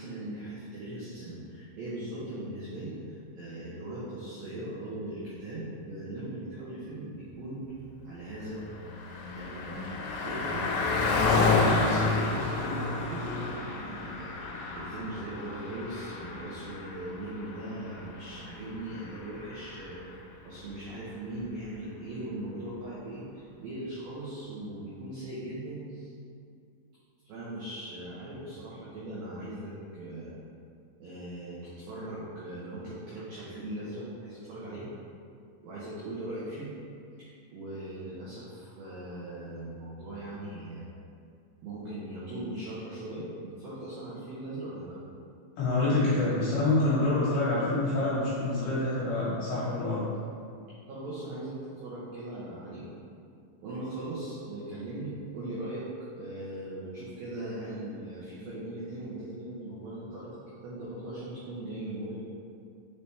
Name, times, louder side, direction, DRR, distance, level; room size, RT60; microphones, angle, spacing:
voice 1, 0.0-7.6 8.0-8.6 9.4-9.9 10.2-10.7 11.1-14.4 14.7-26.1 27.2-30.3 31.0-34.9 35.6-36.7 37.2-40.9 41.6-45.0 50.9-52.8 53.6-55.9 56.2-60.3 60.6-62.2, right 1 dB, 85° right, -9 dB, 2.1 m, -39 dB
Car passing by, 8.2-20.0, left 3 dB, 85° left, 3.0 m, -31 dB
voice 2, 45.6-50.1, left 2 dB, 65° left, -9 dB, 2.7 m, -26 dB
7.0 x 4.2 x 3.4 m, 2.4 s
omnidirectional pair, 5.9 m